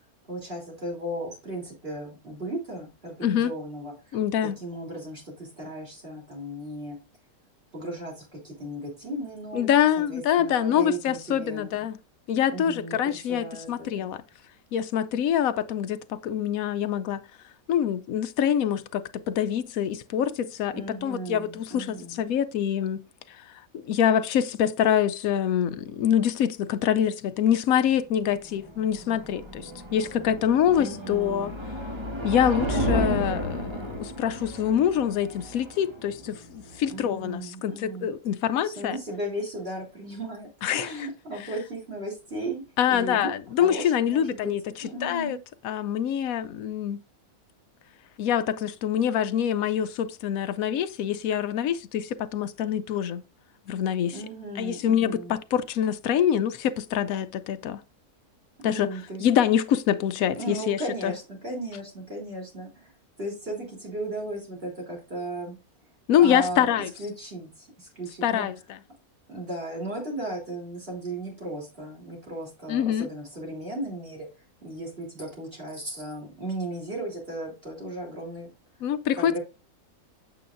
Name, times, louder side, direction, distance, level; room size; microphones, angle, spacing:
voice 1, 0.3-7.0 7.7-9.7 10.1-11.9 12.5-14.1 20.7-22.3 30.8-31.6 36.9-38.1 38.6-43.3 43.6-44.5 44.8-45.4 54.1-55.4 58.6-59.2 60.3-65.6 66.2-68.5 69.3-74.3 74.6-78.5 79.2-79.4, right 1 dB, 40° right, 3.6 m, -36 dB
voice 2, 3.2-3.5 4.1-4.6 9.5-12.0 12.3-14.2 14.7-17.2 17.7-23.0 23.7-31.5 32.2-38.9 40.6-41.1 42.8-45.4 45.6-47.0 48.2-53.2 53.7-54.2 54.6-57.8 58.6-58.9 59.2-61.1 66.1-66.9 68.2-68.5 72.7-73.1 78.8-79.4, left 9 dB, 70° left, 1.0 m, -25 dB
sound 1, 28.3-37.3, equal, 20° right, 1.2 m, -32 dB
8.5 x 7.0 x 2.6 m
omnidirectional pair, 1.6 m